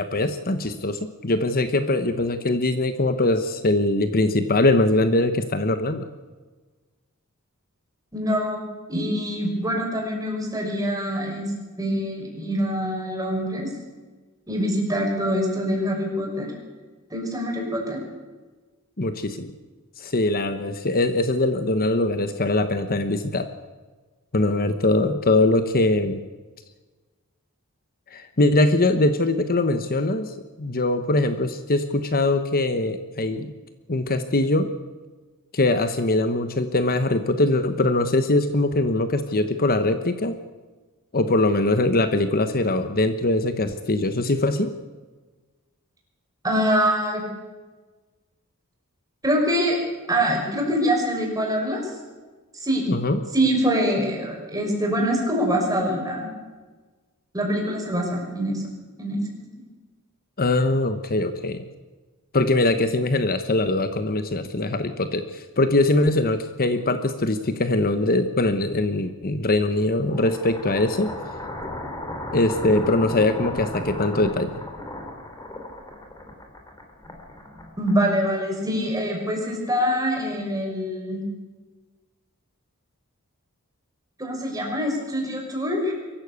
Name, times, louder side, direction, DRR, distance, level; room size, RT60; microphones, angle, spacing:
voice 1, 0.0-6.1 19.0-19.5 20.0-23.5 24.3-26.2 28.1-33.5 33.9-34.7 35.5-40.4 41.1-44.7 52.9-53.2 60.4-61.7 62.3-71.1 72.3-74.5, left 2 dB, 45° left, 9 dB, 1.1 m, -22 dB
voice 2, 8.1-11.5 11.8-13.7 14.5-16.5 17.1-18.0 46.4-47.2 49.2-49.8 50.1-51.9 52.5-52.9 53.3-56.3 57.3-58.6 59.0-59.3 77.8-81.2 84.2-85.9, equal, 15° right, 0 dB, 6.2 m, -24 dB
sound 1, 70.0-78.3, left 1 dB, 15° left, 3.7 m, -35 dB
23.5 x 14.5 x 8.3 m, 1.3 s
head